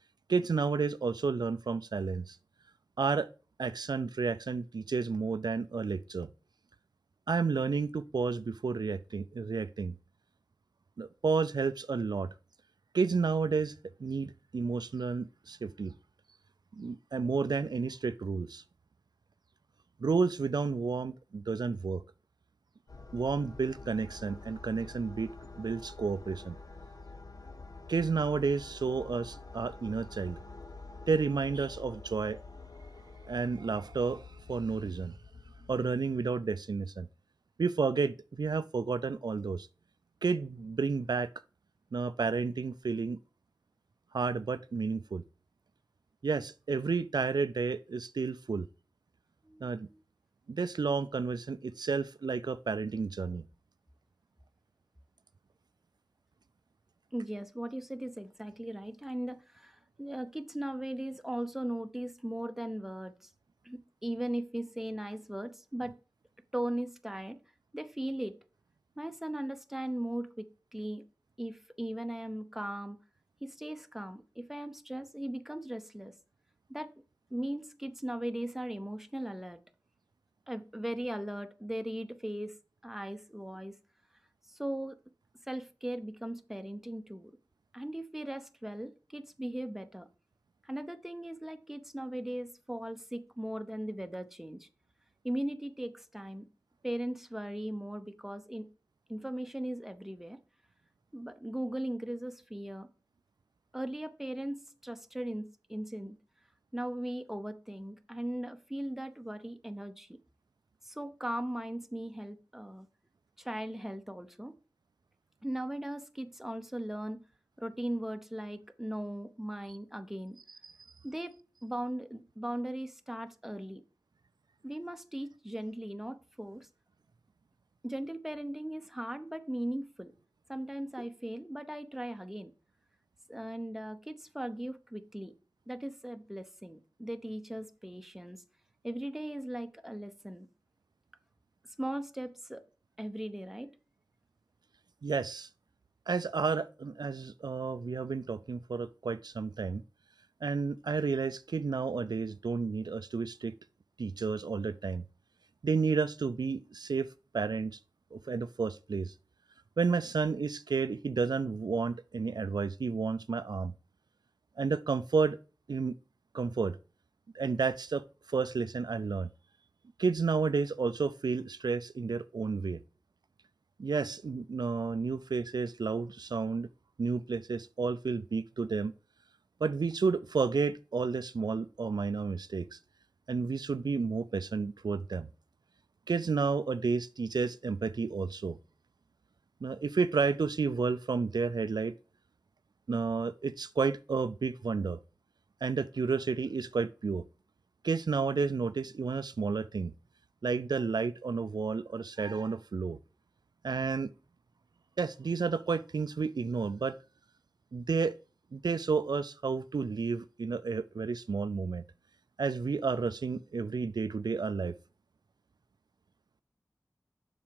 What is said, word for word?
Kids nowadays also learn from silence. Our action reaction teaches more than a lecture. I am learning to pause before reacting. Reacting. Pause helps a lot. Kids nowadays need emotional safety and more than any strict rules. Rules without warmth doesn't work. Warmth builds connection, and connection build, builds cooperation. Kids nowadays show us our inner child. They remind us of joy and laughter for no reason, or running without destination. We forget, we have forgotten all those. Kids bring back the parenting feeling hard but meaningful. Yes, every tired day is still full. Uh, this long conversation itself like a parenting journey. Yes, what you said is exactly right. And uh, kids nowadays also notice more than words. Even if we say nice words, but tone is tired, they feel it. My son understands mood quickly. If even I am calm, he stays calm. If I am stressed, he becomes restless. That means kids nowadays are emotional alert, uh, very alert. They read face, eyes, voice. So self care becomes parenting tool. And if we rest well, kids behave better. Another thing is like kids nowadays fall sick more than the weather change. Immunity takes time. Parents worry more because in, information is everywhere. But Google increases fear. Earlier, parents trusted in, instinct. Now we overthink and feel that worry energy. So calm minds me help uh, child health also. Nowadays, kids also learn routine words like no, mine, again. They bound boundary starts early. We must teach gently, not force. Gentle parenting is hard but meaningful. Sometimes I fail, but I try again. S- And uh, kids forgive quickly. That is a blessing. They teach us patience. Every day is like a lesson. Small steps every day, right? Yes, as our as uh, we have been talking for a, quite some time, and I realize kids nowadays don't need us to be strict teachers all the time. They need us to be safe parents of- at the first place. When my son is scared, he doesn't want any advice. He wants my arm and the comfort him comfort, and that's the first lesson I learned. Kids nowadays also feel stress in their own way. Yes, n- no, new faces, loud sound, new places all feel big to them. But we should forget all the small or minor mistakes and we should be more patient toward them. Kids nowadays teaches empathy also. Now, if we try to see world from their headlight, now, it's quite a big wonder and the curiosity is quite pure. Kids nowadays notice even a smaller thing like the light on a wall or a shadow on a floor. And yes, these are the quite things we ignore, but they they show us how to live in a, a very small moment as we are rushing every day to day our life.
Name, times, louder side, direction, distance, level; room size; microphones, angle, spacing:
voice 1, 0.3-2.4 3.0-3.3 3.6-6.3 7.3-9.9 11.0-12.3 12.9-13.7 14.0-15.9 16.7-18.6 20.0-22.0 23.1-25.3 25.6-26.6 27.9-30.4 31.1-32.4 33.2-35.2 35.7-37.1 37.6-39.7 40.2-41.3 41.9-43.2 44.1-45.2 46.2-48.7 49.6-49.9 50.5-53.4 120.6-120.7 145.0-145.5 146.1-149.8 150.4-153.5 154.0-155.0 155.6-157.1 157.3-157.8 158.1-159.1 159.8-163.7 164.6-165.4 165.7-165.9 166.3-166.8 167.3-168.0 168.3-169.3 170.0-172.8 173.8-176.7 177.0-178.9 179.6-182.8 183.3-185.3 186.1-188.6 189.6-191.9 192.9-195.0 195.6-197.2 197.8-199.9 200.4-203.0 203.6-204.1 205.0-206.9 207.7-208.1 208.5-211.8 212.4-214.7, right 4 dB, 80° right, 0.4 m, -31 dB
sound 1, 22.9-35.8, left 3 dB, 60° left, 1.0 m, -48 dB
voice 2, 49.4-50.0 57.1-63.3 63.6-66.0 66.5-67.4 67.7-68.4 69.0-71.0 71.4-73.0 73.4-76.1 76.7-76.9 77.3-79.6 80.5-82.5 82.8-83.8 84.5-85.0 85.5-87.4 87.7-90.1 90.6-94.7 95.2-96.5 96.8-98.7 99.1-100.4 101.1-102.9 103.7-106.2 106.7-110.2 110.8-112.9 113.4-114.5 115.4-117.3 117.6-120.4 121.0-123.8 124.6-126.7 127.8-130.1 130.5-132.5 133.3-135.3 135.7-138.4 138.8-140.5 141.8-142.7 143.0-143.7, right 1 dB, 5° right, 0.8 m, -38 dB
7.3 x 6.1 x 4.7 m
wide cardioid pair, 70°, 7 cm